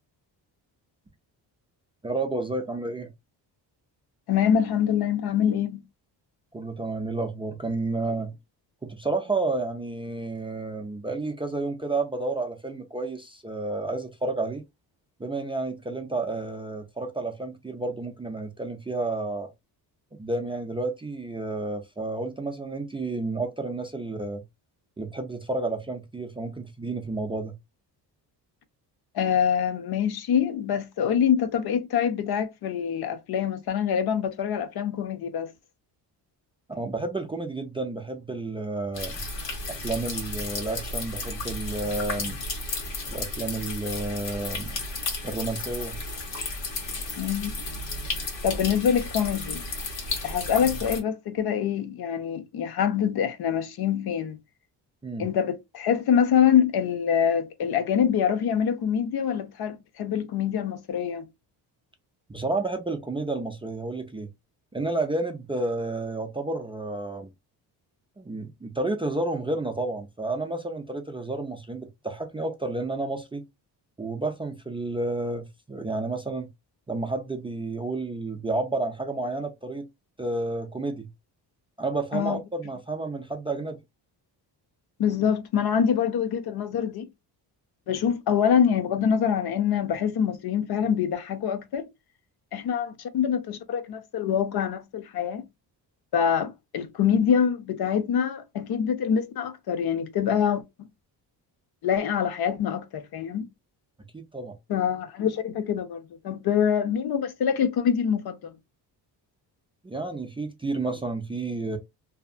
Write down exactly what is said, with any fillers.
يا رضوى، ازيك عاملة ايه؟ تمام، الحمد لله. انت عامل ايه؟ كله تمام. ايه الأخبار؟ كان كنت بصراحة يعني بقالي كذا يوم كده قاعد بدور على فيلم كويس، آه، عايز اتفرج عليه. بما اني يعني اتكلمت ع- آه، اتفرجت على أفلام كتير برضو ممكن نبقى نتكلم فيها قدام يعني دلوقتي. آه، فقلت مثلا انتي من أكتر الناس اللي اللي بتحب تتفرج على أفلام كتير، فممكن تفيديني في الموضوع ده. آه ماشي، بس قولي انت. طب ايه التايب بتاعك في الافلام؟ اصل انا غالبا بتفرج على افلام كوميدي بس. أنا بحب الكوميدي جدا، بحب ال- آه، أفلام ال- الأكشن، بحب ال- آه، الأفلام ال- آه، الرومانسية. مم. طب بالنسبة للكوميدي، هسألك سؤال بس كده، ايه يعني يحدد احنا ماشيين فين؟ مم. انت بتحس مثلا ال- الاجانب بيعرفوا يعملوا كوميديا، ولا بتحب, بتحب الكوميديا المصرية؟ بصراحة بحب الكوميديا المصرية، هقول لك ليه. لأن الأجانب آه، يعتبر آه، م- طريقة هزارهم غيرنا طبعا. فأنا مثلا طريقة الهزار المصريين بتضحكني أكتر لأن أنا مصري، وبفهم في ال في- يعني مثلا لما حد بيقول بيعبر عن حاجة معينة بطريقة آه، كوميدي، أنا بفهمها اه، أكتر ما أفهمها من حد أجنبي. بالظبط. ما انا عندي برضو وجهة النظر دي. بشوف اولا، يعني بغض النظر عن ان بحس المصريين فعلا بيضحكوا اكتر، احنا عشان بنتشارك نفس الواقع، نفس الحياة، فالكوميديا بتاعتنا اكيد بتلمسنا اكتر، يعني بتبقى لايقة على حياتنا اكتر، فاهم؟ أكيد طبعا. فانا شايفة كده برضو. طب مين ممثلك الكوميدي المفضل؟ يعني في كتير، مثلا في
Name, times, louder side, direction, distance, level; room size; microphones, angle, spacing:
voice 1, 2.0-3.1 6.5-8.4 8.8-14.6 15.2-19.5 20.2-24.4 25.0-27.6 36.7-39.2 39.7-42.4 43.1-44.8 45.2-46.0 55.0-55.3 62.3-64.3 64.7-67.3 68.2-73.4 74.0-76.5 76.9-79.9 80.2-81.1 81.8-83.8 104.1-104.6 109.8-111.8, right 2 dB, 15° right, 0.3 m, -31 dB
voice 2, 4.3-5.8 29.1-35.5 47.2-47.5 48.4-49.6 50.2-54.4 55.2-61.3 82.1-82.4 85.0-87.1 87.9-91.9 92.5-95.4 96.1-100.6 101.8-103.5 104.7-108.6, left 8 dB, 60° left, 0.7 m, -25 dB
sound 1, 38.9-51.0, left 2 dB, 90° left, 1.4 m, -33 dB
2.7 x 2.4 x 2.3 m
cardioid pair, 100°, 42 cm